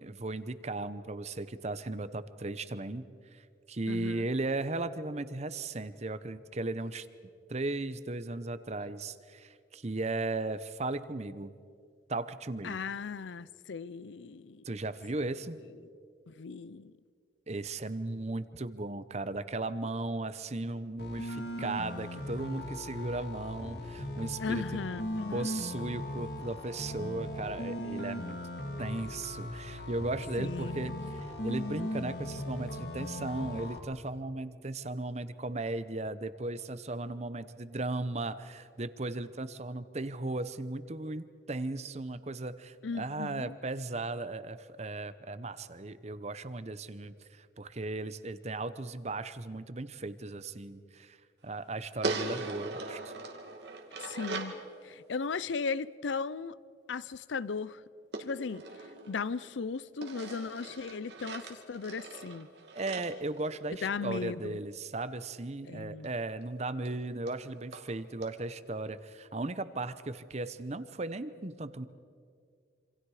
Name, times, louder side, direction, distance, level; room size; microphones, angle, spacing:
voice 1, 0.0-3.1 3.3-3.4 3.7-7.1 7.5-11.5 12.1-12.8 14.6-15.6 17.5-24.6 25.3-28.4 28.8-51.2 51.4-53.1 62.7-71.9, right 2 dB, 35° right, 0.8 m, -36 dB
voice 2, 3.9-4.3 12.6-14.6 16.3-16.9 24.4-25.5 30.4-31.1 42.8-43.6 54.0-56.6 56.9-57.8 58.2-62.5 63.8-64.6 65.6-66.1, left 5 dB, 85° left, 0.6 m, -37 dB
sound 1, 21.0-33.8, left 1 dB, 60° left, 2.4 m, -38 dB
sound 2, 52.0-54.6 58.1-59.5 60.0-64.1 66.0-66.1 66.4-66.5 66.9-67.0 67.3-67.4 67.7-67.9 68.2-68.3, right 3 dB, 65° right, 2.2 m, -40 dB
27.0 x 26.5 x 4.9 m
head